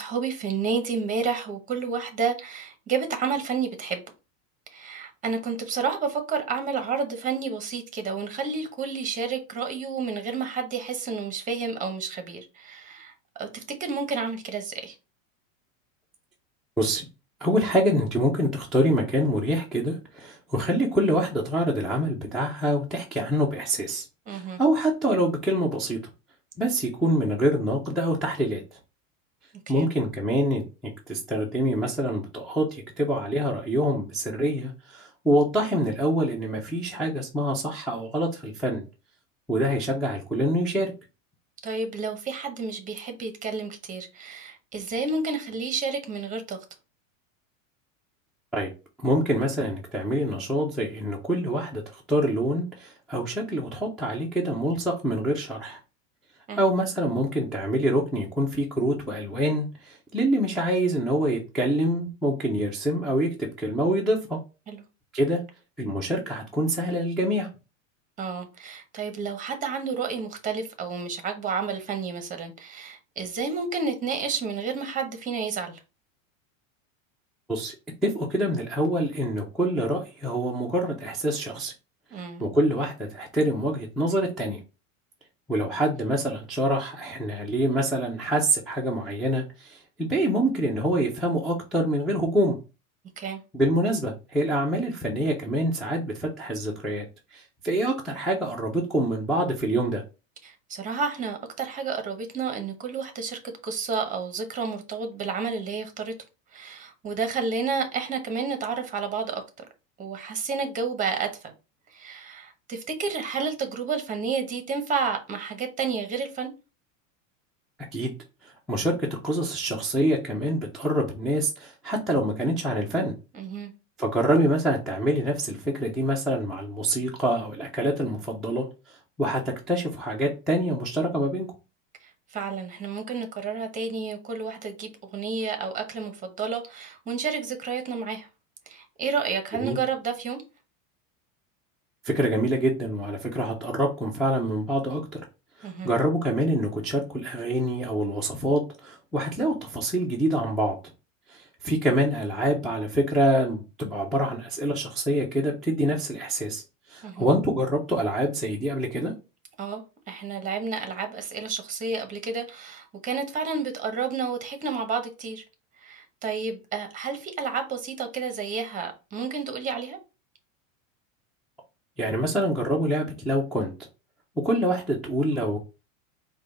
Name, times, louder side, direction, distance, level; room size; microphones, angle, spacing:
voice 1, 0.0-4.0 4.7-13.1 13.4-14.9 24.3-24.6 29.7-29.9 41.6-46.6 56.5-56.6 64.7-64.8 68.2-75.8 82.1-82.4 93.2-93.4 100.4-106.1 106.5-109.6 110.0-111.5 111.9-116.5 123.3-123.7 132.0-138.3 138.7-140.4 145.6-145.9 157.0-157.3 159.6-165.4 165.8-170.0, right 5 dB, 20° right, 0.8 m, -30 dB
voice 2, 17.4-26.0 26.6-28.6 29.7-30.6 31.1-38.8 39.5-40.9 48.5-48.7 49.0-55.8 56.5-64.4 65.1-65.4 65.8-67.5 77.5-77.8 78.0-81.7 82.4-84.6 85.5-92.6 93.5-97.0 97.3-100.0 117.9-118.1 118.4-123.1 124.0-128.7 129.2-129.4 129.7-131.5 139.6-139.8 142.0-145.2 145.6-150.8 151.3-156.6 156.9-159.1 172.0-173.7 174.4-175.6, equal, ahead, 0.3 m, -26 dB
4.8 x 2.3 x 3.8 m
supercardioid pair, 135°, 39 cm